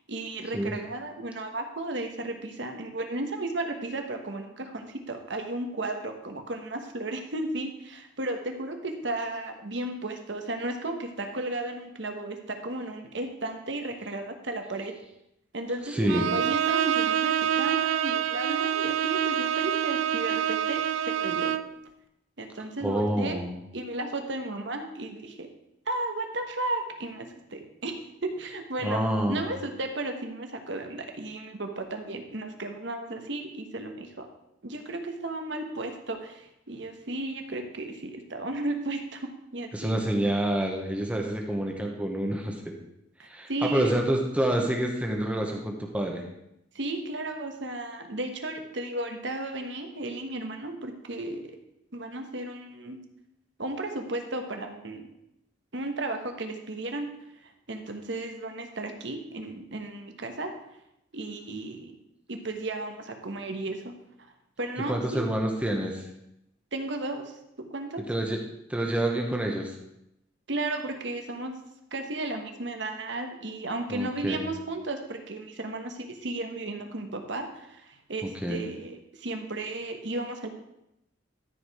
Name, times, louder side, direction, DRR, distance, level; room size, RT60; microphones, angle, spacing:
voice 1, 0.1-14.9 15.5-21.5 22.4-23.4 23.7-25.5 25.9-27.9 28.2-34.3 34.6-39.9 43.2-44.0 46.7-51.6 51.9-53.0 53.6-55.1 55.7-57.1 57.4-60.5 61.1-62.0 62.3-63.9 64.2-64.3 64.6-65.3 66.7-67.2 67.7-68.0 70.5-71.6 71.9-80.5, right 2 dB, 65° right, 5 dB, 1.2 m, -34 dB
voice 2, 15.9-16.3 22.8-23.5 28.8-29.5 39.7-42.7 43.2-46.2 64.9-66.0 68.1-68.4 68.7-69.7 73.9-74.4 78.2-78.6, right 1 dB, 5° right, 1 dB, 1.0 m, -27 dB
Bowed string instrument, 16.1-21.8, right 9 dB, 85° right, 0.4 m, -26 dB
13.0 x 4.9 x 4.8 m, 0.82 s
head